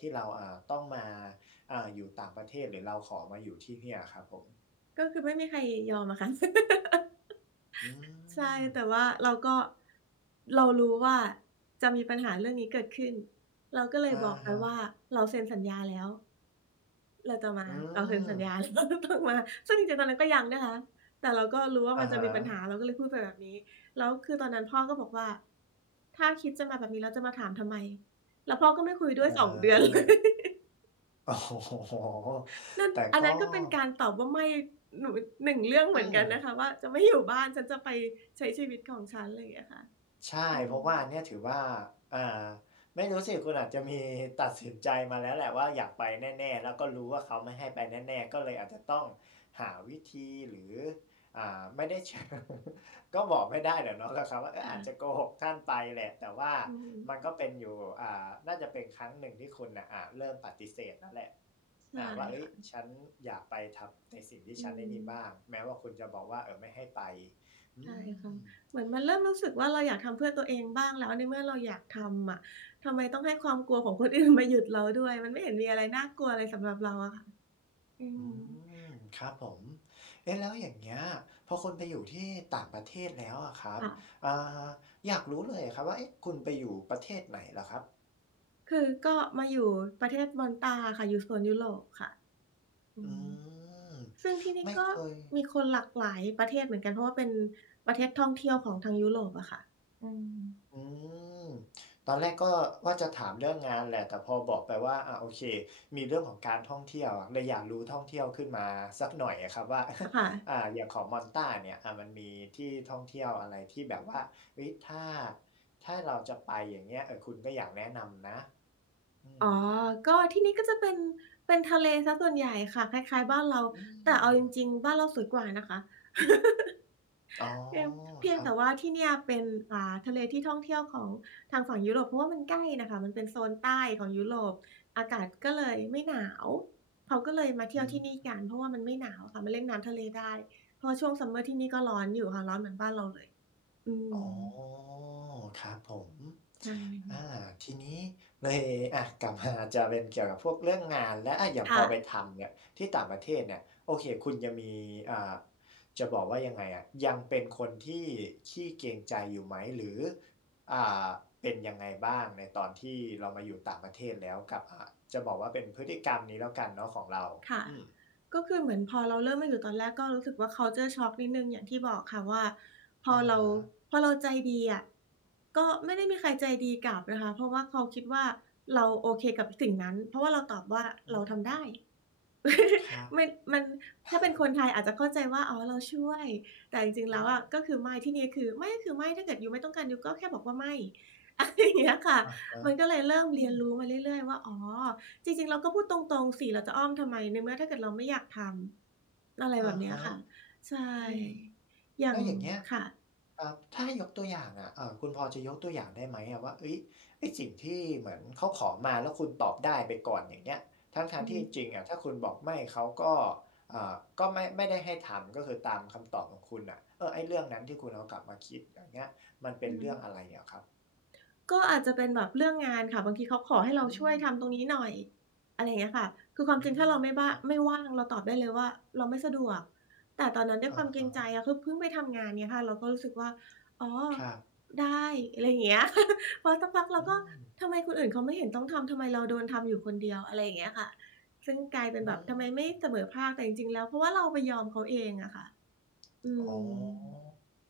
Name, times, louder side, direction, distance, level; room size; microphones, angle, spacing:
voice 1, 0.0-4.4 7.8-8.7 14.1-14.7 17.7-18.4 21.9-22.5 29.2-30.0 31.3-33.7 35.9-36.3 40.2-50.9 51.3-56.7 57.0-61.3 62.0-68.5 78.2-87.8 93.0-95.3 100.7-110.1 110.5-115.3 115.8-118.5 119.2-119.4 123.8-124.2 127.4-128.5 137.8-138.0 144.1-146.3 146.6-153.6 153.9-155.4 155.7-160.1 160.7-161.2 161.4-164.8 165.1-167.8 173.1-173.6 181.1-181.4 182.9-183.1 184.1-184.3 187.1-187.5 192.2-192.7 193.4-193.6 199.6-200.2 201.0-201.3 202.1-202.6 203.4-210.6 210.9-213.4 213.7-220.6 223.8-224.2 230.7-231.2 234.1-234.4 237.0-237.4 242.0-242.5 246.4-247.3, left 2 dB, 25° left, 0.5 m, -37 dB
voice 2, 5.0-6.8 7.7-7.9 8.4-9.7 10.5-11.3 11.8-13.2 13.7-16.2 17.2-20.8 21.2-23.6 24.0-25.4 26.2-28.0 28.5-30.5 32.5-34.6 34.9-38.1 38.4-39.9 40.5-40.9 54.6-54.9 56.7-57.1 61.9-62.3 64.6-65.2 67.9-68.4 68.7-77.2 78.0-78.6 83.8-84.0 88.7-92.1 93.0-93.4 94.2-95.0 95.3-97.5 97.9-99.6 100.0-100.5 110.1-110.4 119.4-121.1 121.5-125.8 126.1-126.5 127.3-127.9 128.2-134.5 135.0-136.6 137.1-140.4 140.8-143.2 143.9-144.5 146.6-147.2 151.7-151.9 167.5-167.7 168.3-172.7 173.0-173.6 173.9-174.8 175.5-178.3 178.7-181.8 182.4-198.7 199.4-200.5 200.7-201.5 202.0-202.9 211.2-211.5 219.7-220.0 221.5-225.0 225.6-226.1 226.4-229.6 230.2-233.5 233.8-234.2 234.7-240.9 241.5-245.5 246.2-247.1, right 5 dB, 50° right, 0.3 m, -30 dB
3.3 x 2.8 x 2.2 m
head